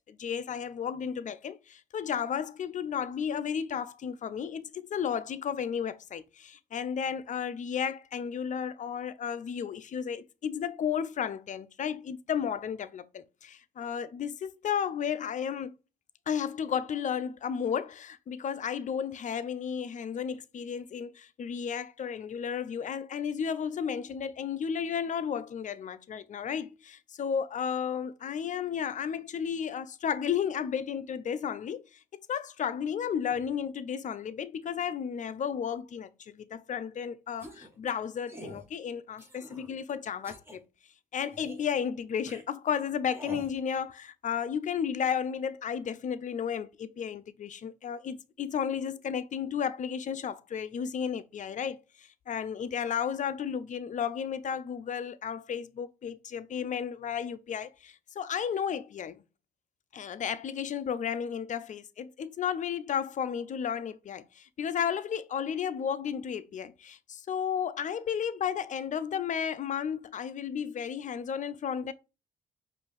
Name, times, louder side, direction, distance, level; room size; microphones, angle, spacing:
voice 1, 0.1-15.7 16.3-40.6 41.1-59.2 59.9-71.9, left 7 dB, 45° left, 0.5 m, -33 dB
sound 1, 37.4-37.7 38.3-38.6 39.2-39.7 40.2-40.6 41.3-41.7 42.3-42.4 43.1-43.5, right 1 dB, 15° right, 1.5 m, -46 dB
5.1 x 2.6 x 3.4 m
supercardioid pair, 55°, 17 cm